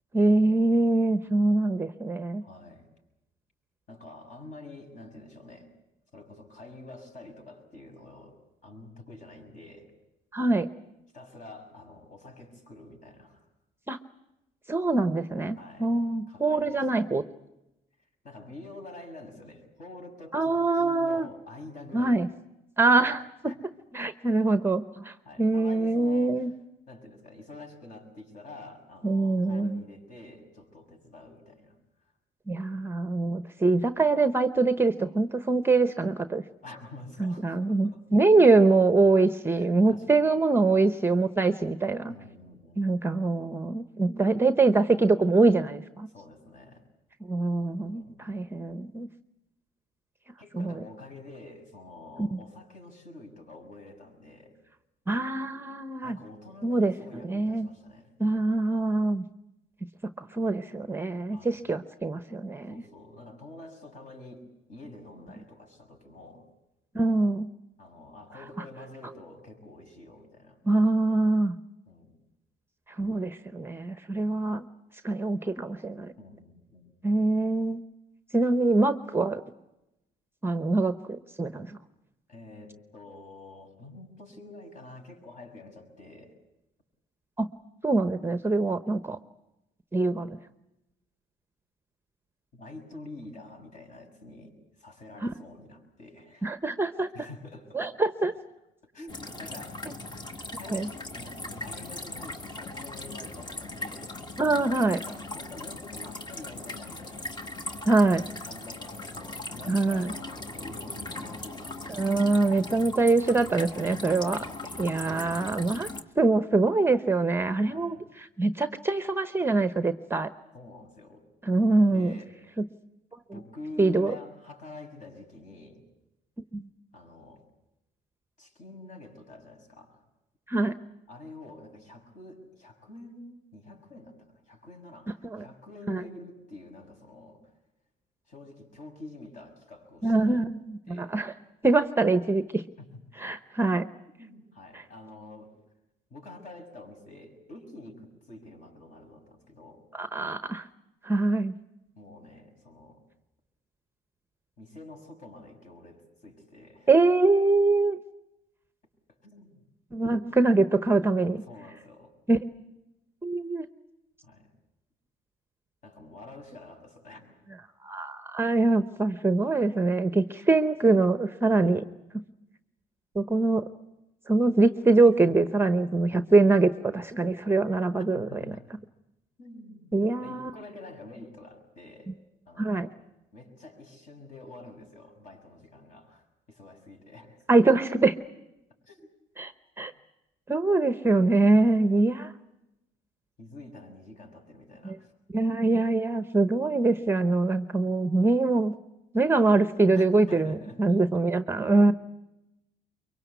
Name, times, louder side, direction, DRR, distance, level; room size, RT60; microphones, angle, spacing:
voice 1, 0.1-2.4 10.3-10.7 13.9-14.0 14.7-17.2 20.3-21.3 21.9-22.3 22.8-23.5 23.9-26.5 29.0-29.8 32.5-36.4 37.2-42.1 42.8-46.1 47.3-49.1 50.5-50.7 52.2-52.4 55.1-56.2 56.6-56.9 57.3-57.7 58.2-59.2 60.2-62.7 66.9-67.5 70.7-71.6 73.0-74.7 75.0-76.1 77.0-77.8 78.3-79.4 80.4-81.8 87.4-87.5 87.8-89.2 89.9-90.4 95.2-95.3 96.4-97.1 97.7-98.3 100.7-100.9 104.4-105.0 107.9-108.2 109.7-110.1 111.9-114.4 114.8-115.9 116.2-120.3 121.5-122.1 123.8-124.1 126.5-126.7 130.5-130.7 135.2-135.4 135.9-136.0 140.0-141.3 141.6-142.6 143.2-143.9 149.9-150.7 151.0-151.5 156.9-158.0 159.9-161.4 162.3-162.4 163.2-163.7 167.8-171.8 173.1-173.6 174.3-178.4 179.9-180.5 182.6-182.9 187.5-188.1 189.4-189.5 189.8-189.9 190.5-192.3 194.8-194.9 195.3-198.7 199.1-201.9, right 3 dB, 15° right, 11 dB, 0.8 m, -24 dB
voice 2, 2.4-2.9 3.9-5.7 6.1-9.9 11.1-13.5 15.5-15.9 16.3-17.0 18.2-22.1 23.0-23.1 23.5-23.6 25.2-26.5 26.9-32.1 36.6-38.0 39.5-40.3 42.1-42.9 46.1-46.8 47.6-48.2 50.4-54.6 56.0-58.1 61.3-61.6 62.7-66.5 67.8-70.6 71.9-72.2 76.2-76.9 82.3-86.3 92.5-96.6 97.1-97.9 98.9-99.9 100.5-104.1 105.0-107.3 108.5-112.9 114.1-114.6 114.9-115.8 117.7-118.0 120.5-121.2 121.9-122.3 123.3-125.9 126.9-127.4 128.4-130.0 131.1-137.5 138.3-140.3 140.9-141.2 142.8-143.0 144.2-145.6 146.1-149.8 152.0-153.0 154.6-156.9 159.1-159.6 161.3-162.1 164.2-164.5 165.8-167.4 171.6-171.8 178.1-178.7 179.4-182.1 182.5-182.9 183.3-187.4 188.9-189.1 191.6-191.9 193.4-195.1 199.9-201.0 201.5-201.9, left 2 dB, 50° left, 4 dB, 6.5 m, -47 dB
sound 1, 99.1-116.0, left 2 dB, 25° left, 1.7 m, -39 dB
23.5 x 23.5 x 8.2 m, 0.92 s
cardioid pair, 110°, 17 cm